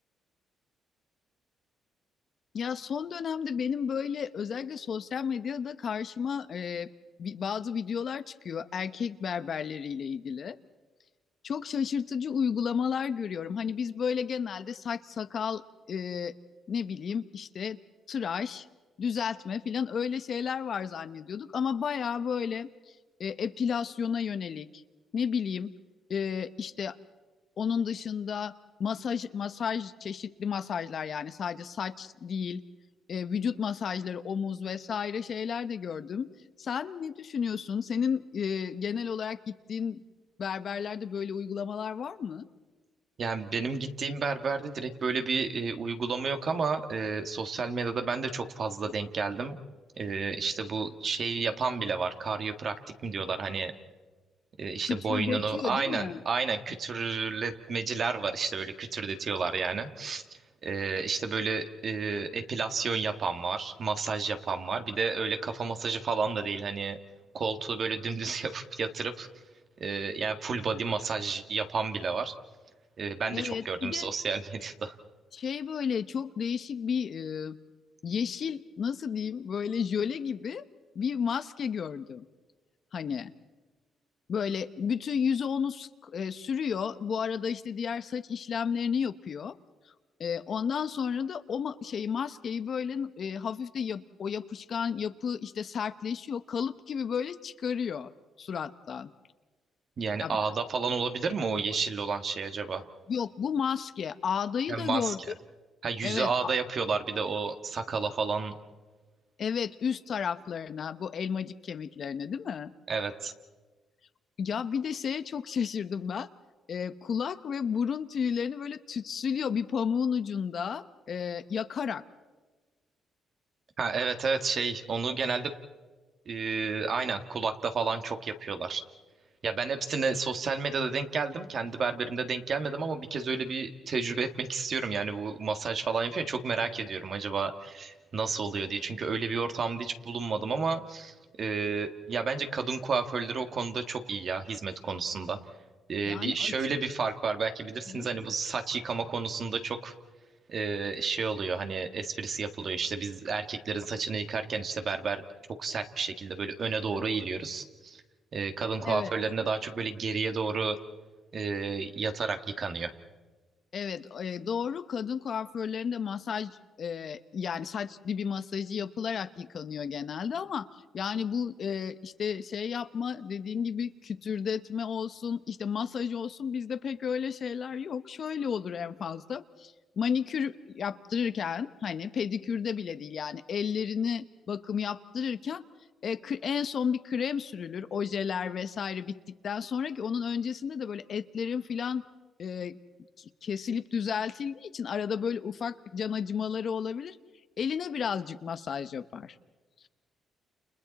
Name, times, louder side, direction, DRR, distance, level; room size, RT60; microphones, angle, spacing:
voice 1, 2.5-6.9 7.2-10.6 11.4-15.6 15.9-16.3 16.7-17.8 18.1-18.6 19.0-22.7 23.2-24.8 25.1-25.7 26.1-27.0 27.6-28.5 28.8-32.6 33.1-36.3 36.6-40.0 40.4-42.5 54.8-56.2 73.3-74.1 75.3-77.6 78.0-80.6 80.9-82.2 82.9-83.3 84.3-89.6 90.2-98.1 98.4-99.1 100.2-100.4 103.1-105.2 106.0-106.3 109.4-112.7 114.4-116.3 116.7-122.0 146.1-146.5 147.9-148.1 158.8-159.1 163.7-170.7 170.9-185.6 186.0-189.2 189.4-192.0 192.4-192.8 193.2-197.2 197.6-199.3, left 7 dB, 55° left, 12 dB, 0.9 m, -32 dB
voice 2, 43.2-49.6 50.0-53.7 54.6-60.2 60.6-67.0 67.3-69.3 69.8-72.3 73.0-74.9 100.0-102.8 104.7-105.1 105.8-108.5 112.9-113.3 123.8-125.5 126.3-128.8 129.4-145.4 145.9-149.9 150.5-155.2 155.6-158.0 158.3-160.8 161.3-162.9, right 4 dB, 50° right, 7 dB, 1.8 m, -31 dB
29.5 x 29.0 x 4.2 m, 1.3 s
cardioid pair, 90°, 0 cm